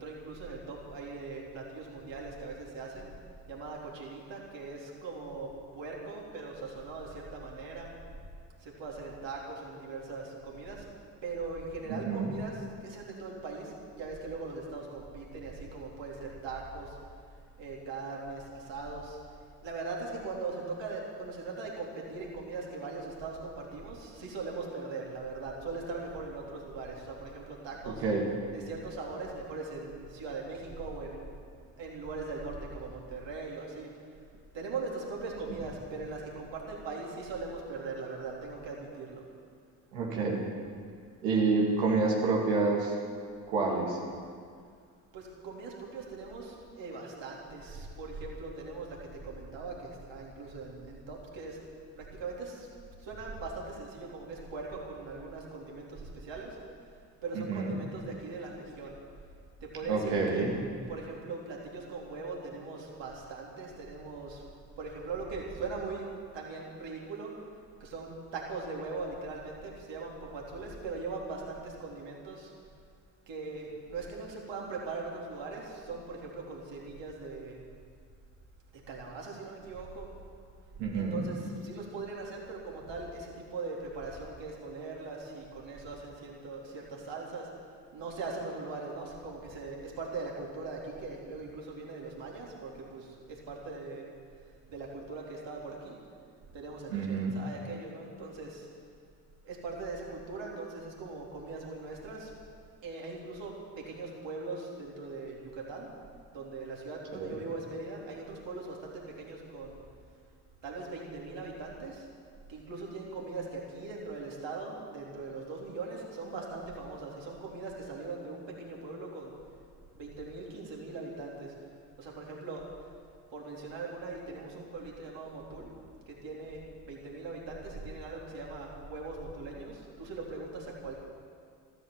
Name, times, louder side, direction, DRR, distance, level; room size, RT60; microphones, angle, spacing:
voice 1, 0.0-3.1 3.5-7.9 8.6-10.8 11.2-17.0 17.6-19.2 19.6-28.0 28.5-31.2 31.8-33.9 34.5-39.2 45.1-51.6 52.0-52.7 53.0-56.6 57.2-59.0 59.6-60.5 60.9-64.4 64.8-66.1 66.3-67.3 67.8-72.5 73.3-77.6 78.9-80.1 80.9-87.5 87.9-94.1 94.7-96.0 96.5-98.7 99.4-102.3 102.8-105.9 106.3-109.8 110.6-112.1 112.5-119.3 119.9-121.5 122.0-122.7 123.3-125.7 126.1-131.0, right 3 dB, 60° right, -2 dB, 3.9 m, -40 dB
voice 2, 11.9-12.3 28.0-28.3 39.9-40.4 41.2-43.0 43.5-44.0 57.3-57.7 59.9-60.5 80.8-81.2 96.9-97.4 107.1-107.4, right 4 dB, 80° right, -2 dB, 2.6 m, -28 dB
14.0 x 13.0 x 7.5 m, 2.2 s
hypercardioid pair, 45°, 49 cm